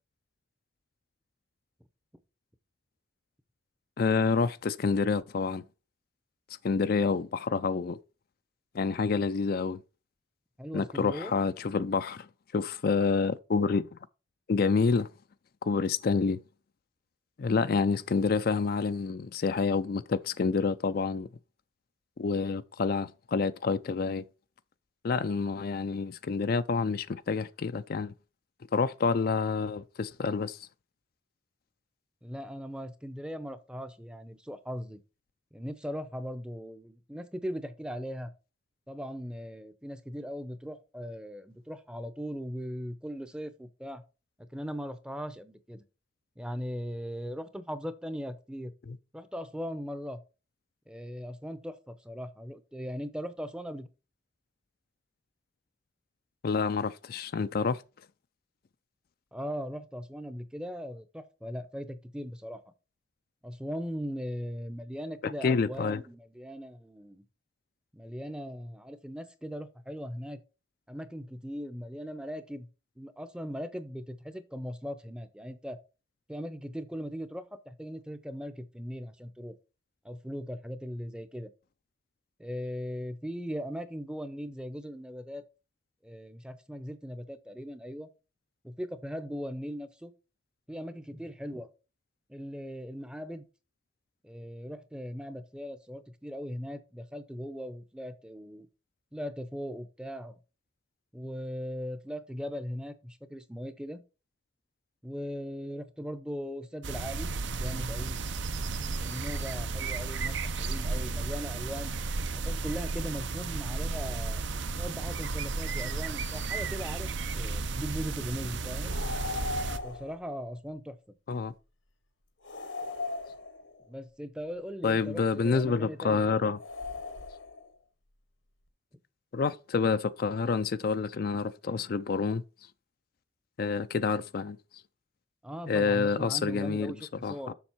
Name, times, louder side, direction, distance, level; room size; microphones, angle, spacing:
voice 1, 4.0-5.6 6.6-8.0 8.7-9.8 10.7-12.3 12.5-14.0 14.5-15.1 15.6-16.4 17.4-21.3 22.2-24.2 25.0-28.1 28.7-30.7 56.4-57.8 65.2-66.0 121.3-121.5 124.8-126.6 129.3-132.4 133.6-134.6 135.7-136.9 137.2-137.5, left 4 dB, 50° left, 0.4 m, -28 dB
voice 2, 10.6-11.3 32.2-35.0 35.5-38.3 38.9-44.0 44.4-45.8 46.4-48.7 49.1-50.2 50.9-53.9 59.3-62.6 63.4-67.2 67.9-70.4 70.9-72.7 73.0-75.8 76.3-79.5 80.0-81.5 82.4-85.4 86.0-88.1 88.6-90.1 90.7-91.7 92.3-93.4 94.2-98.7 99.1-100.4 101.1-104.0 105.0-107.3 107.5-108.2 109.0-111.9 112.3-114.4 114.8-117.1 117.4-118.9 119.8-121.0 123.9-126.2 135.4-137.5, equal, 5° right, 0.6 m, -39 dB
sound 1, 106.8-119.8, right 3 dB, 65° right, 0.7 m, -33 dB
sound 2, 118.8-120.2 122.4-123.9 126.6-127.7, left 3 dB, 75° left, 1.2 m, -37 dB
7.1 x 6.4 x 4.5 m
head